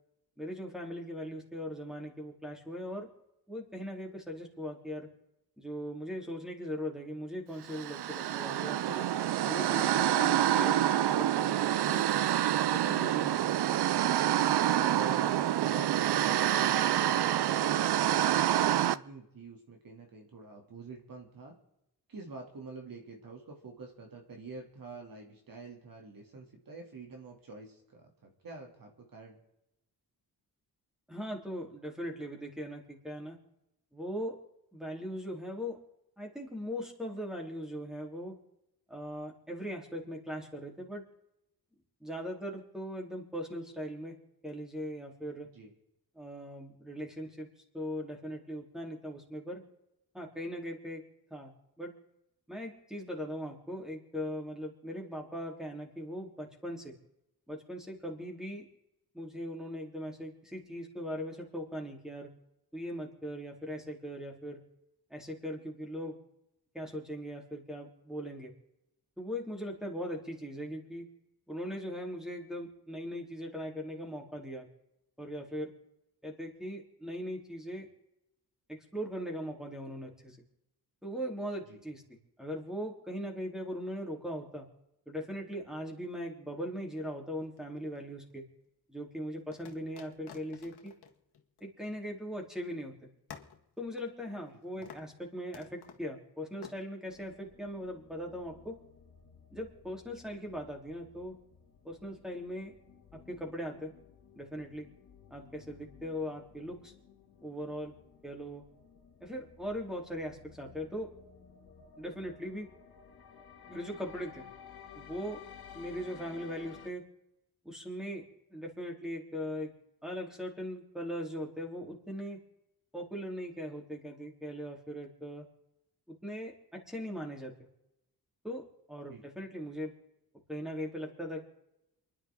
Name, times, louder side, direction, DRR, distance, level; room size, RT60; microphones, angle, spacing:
voice 1, 0.4-3.1 3.5-5.1 5.6-9.0 9.4-12.0 12.7-13.4 31.1-33.4 33.9-34.4 34.7-35.8 36.2-38.4 38.9-41.0 42.0-44.2 44.4-45.5 46.2-47.5 47.7-49.6 50.1-51.0 51.3-51.9 52.5-56.9 57.5-58.7 59.1-62.3 62.7-64.6 65.1-66.2 66.7-68.5 69.2-71.1 71.5-74.7 75.2-75.7 76.2-77.9 78.7-80.4 81.0-82.0 82.4-84.7 85.1-88.4 88.9-90.9 91.6-93.1 93.8-98.8 99.5-101.4 101.8-102.7 103.1-103.9 104.3-104.9 105.3-106.9 107.4-107.9 108.2-108.6 109.2-111.1 112.0-112.7 113.7-114.4 114.9-115.4 115.7-117.0 117.6-118.2 118.5-119.7 120.0-122.4 122.9-125.5 126.1-127.5 128.4-129.9 130.5-131.4, equal, ahead, 0 dB, 3.6 m, -40 dB
sound 1, 7.7-19.0, right 12 dB, 80° right, 0.6 m, -27 dB
voice 2, 14.8-18.4 18.8-21.5 22.1-29.4 45.5-45.7 81.7-81.8 94.7-94.9 129.1-129.2, right 3 dB, 60° right, 1 dB, 3.0 m, -47 dB
sound 2, 87.4-88.3 89.5-92.5 92.8-92.9 93.3-94.6 94.8-95.2 95.5-96.1 96.6-96.8, left 7 dB, 85° left, 1.7 m, -52 dB
sound 3, 97.1-116.9, left 7 dB, 70° left, 2.5 m, -55 dB
28.5 x 11.0 x 3.8 m, 0.86 s
wide cardioid pair, 120°, 38 cm